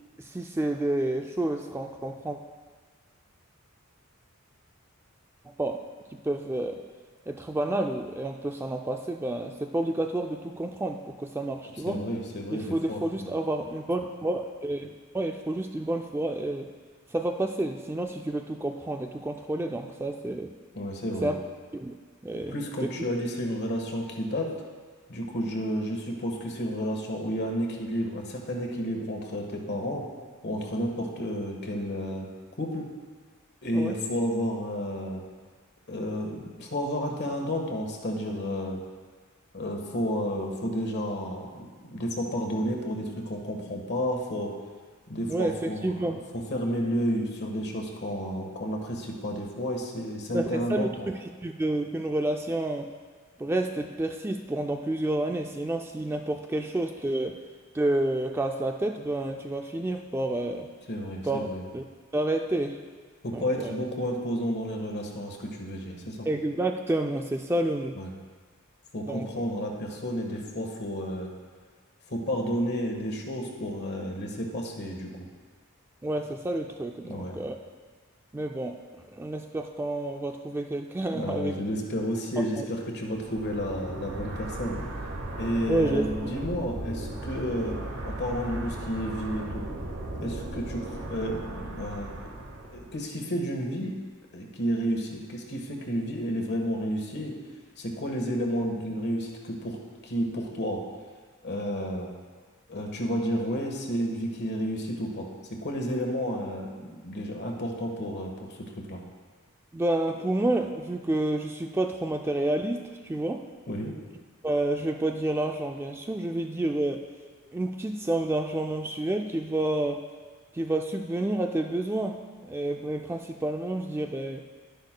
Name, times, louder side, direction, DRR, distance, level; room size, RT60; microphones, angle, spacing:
voice 1, 0.2-2.4 5.5-5.8 6.2-6.8 7.3-12.0 12.5-16.7 17.1-20.5 21.2-21.4 21.7-21.9 22.2-22.6 31.0-31.1 33.7-34.0 45.2-46.2 50.3-52.9 53.4-57.4 57.7-60.7 61.2-61.5 61.7-61.8 62.1-62.8 63.3-63.7 66.3-68.0 69.1-69.3 76.0-77.6 78.3-78.8 79.1-81.6 82.4-82.6 85.7-86.3 109.7-113.4 114.4-117.0 117.5-120.0 120.5-124.4, right 1 dB, 10° right, 4 dB, 0.3 m, -29 dB
voice 2, 11.9-13.3 20.7-21.3 22.5-24.5 25.1-30.0 30.4-32.3 32.6-32.9 33.6-35.2 35.9-38.8 39.5-44.5 45.1-51.1 60.9-61.6 63.2-66.3 67.9-68.1 68.9-71.3 72.1-75.1 77.0-77.4 81.1-84.8 85.4-89.7 90.2-92.1 92.7-94.0 94.3-97.3 97.8-99.8 100.0-100.8 101.4-102.1 102.7-105.3 105.6-109.0 113.7-113.9, equal, 55° left, 1 dB, 1.3 m, -31 dB
sound 1, 83.1-93.0, right 1 dB, 60° right, 0.9 m, -36 dB
11.5 x 10.5 x 2.2 m, 1.5 s
head